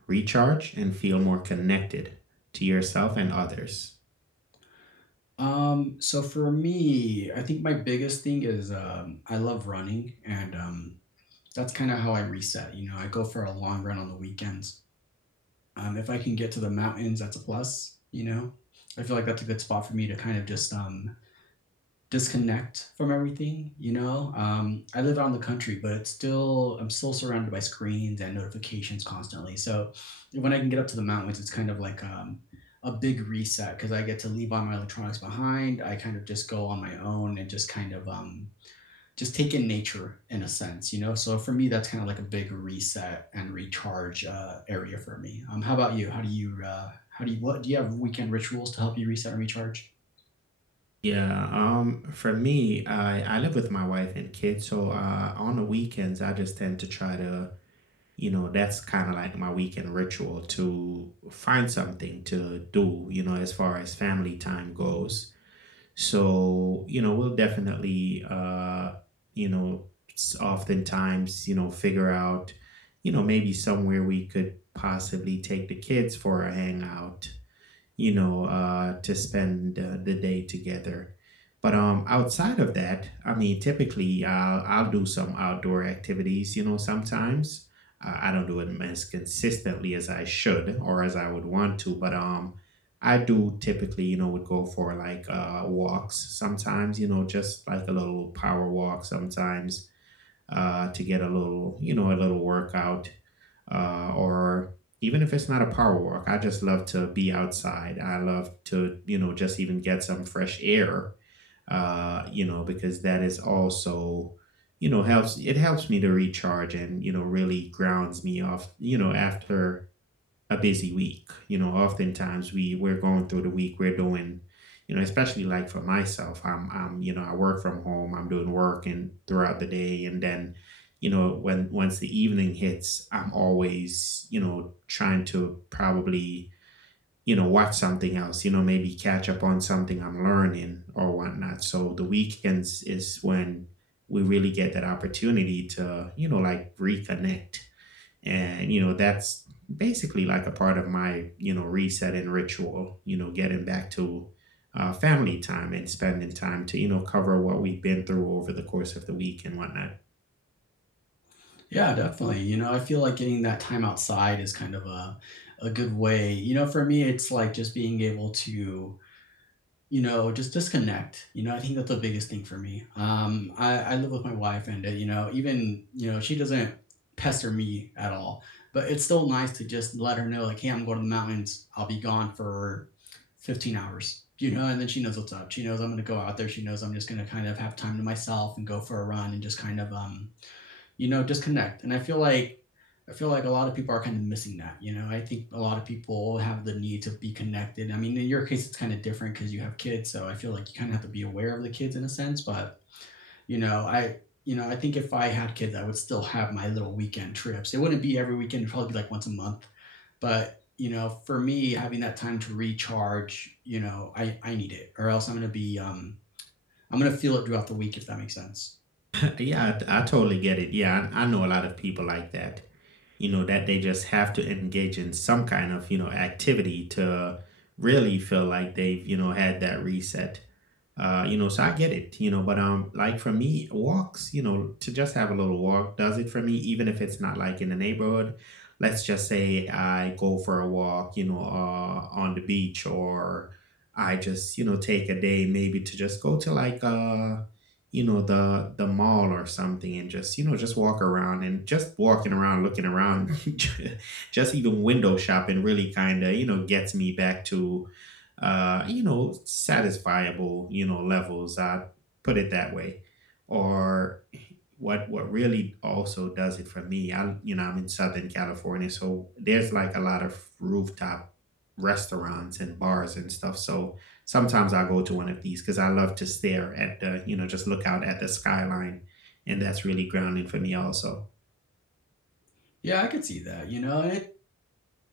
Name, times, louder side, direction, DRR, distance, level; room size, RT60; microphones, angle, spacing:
voice 1, 0.1-2.0 2.5-3.9 51.0-57.5 58.2-65.2 66.0-68.9 69.4-69.8 70.2-72.4 73.0-74.5 74.7-77.3 78.0-81.0 81.6-87.6 88.0-92.5 93.0-99.8 100.5-103.0 103.7-104.7 105.0-111.0 111.7-114.3 114.8-119.8 120.5-134.6 134.9-136.4 137.3-143.6 144.1-149.4 149.7-154.2 154.7-159.9 219.1-222.5 223.2-227.3 227.8-230.3 231.0-243.4 243.9-247.4 247.9-261.8 262.2-262.9 263.5-264.5 264.8-271.2 271.8-279.0 279.5-281.2, right 2 dB, 55° right, 5 dB, 2.3 m, -27 dB
voice 2, 5.4-10.9 11.5-14.7 15.8-18.5 19.0-21.1 22.1-32.4 32.8-49.7 161.7-169.2 169.9-176.7 177.2-182.8 183.1-183.2 183.4-192.4 193.1-202.7 202.9-204.1 204.5-210.5 210.8-216.1 216.9-218.7 282.8-284.2, left 1 dB, 45° left, 3 dB, 3.1 m, -29 dB
12.5 x 8.7 x 3.2 m, 0.29 s
head